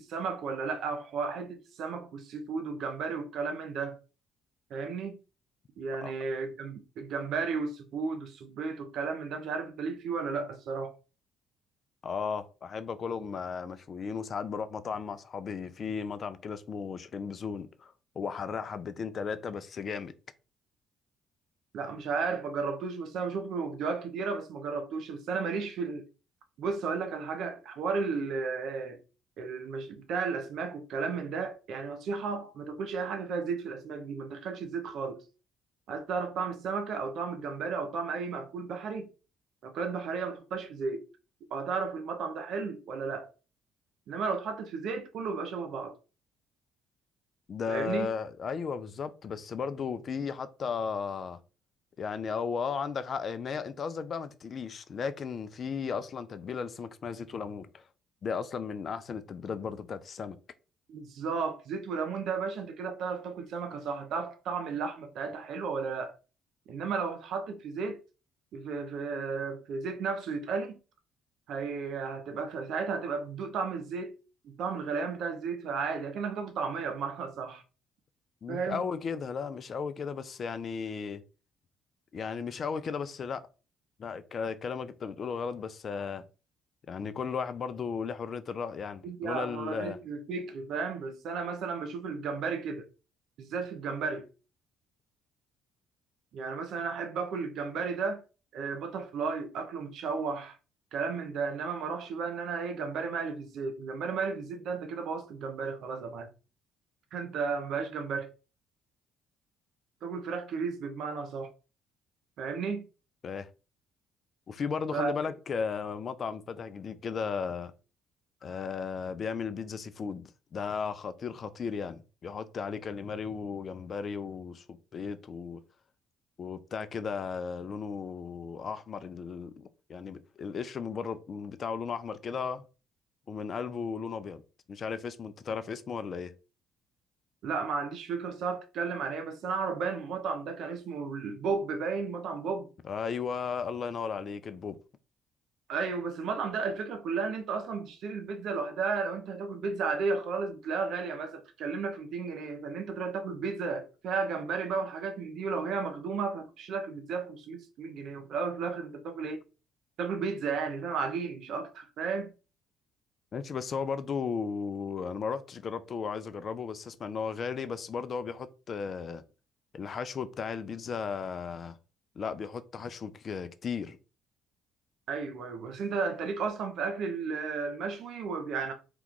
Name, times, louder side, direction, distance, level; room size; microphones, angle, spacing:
voice 1, 0.0-4.0 4.7-5.2 5.8-10.9 21.7-26.0 26.6-29.0 29.4-35.2 35.9-39.1 39.6-41.0 41.5-43.3 44.1-45.9 47.7-48.1 60.9-66.2 66.7-68.0 68.5-70.8 71.5-74.2 74.4-77.6 78.5-78.9 89.0-92.9 93.4-94.3 96.3-98.2 98.5-100.6 100.9-106.3 107.1-108.3 110.0-111.5 112.4-112.8 114.9-115.1 137.4-142.7 145.7-159.4 160.0-162.3 175.1-178.7, right 5 dB, 70° right, 0.6 m, -34 dB
voice 2, 12.0-20.1 47.5-51.4 52.0-57.8 58.2-60.4 78.4-81.2 82.1-83.4 84.0-86.2 86.9-90.0 113.2-113.5 114.5-117.7 118.4-124.6 124.9-125.6 126.4-132.6 133.3-134.4 134.7-136.3 142.9-144.7 163.3-169.2 169.7-171.8 172.2-174.0, left 6 dB, 50° left, 0.4 m, -35 dB
2.9 x 2.3 x 3.6 m
supercardioid pair, 65°, 0 cm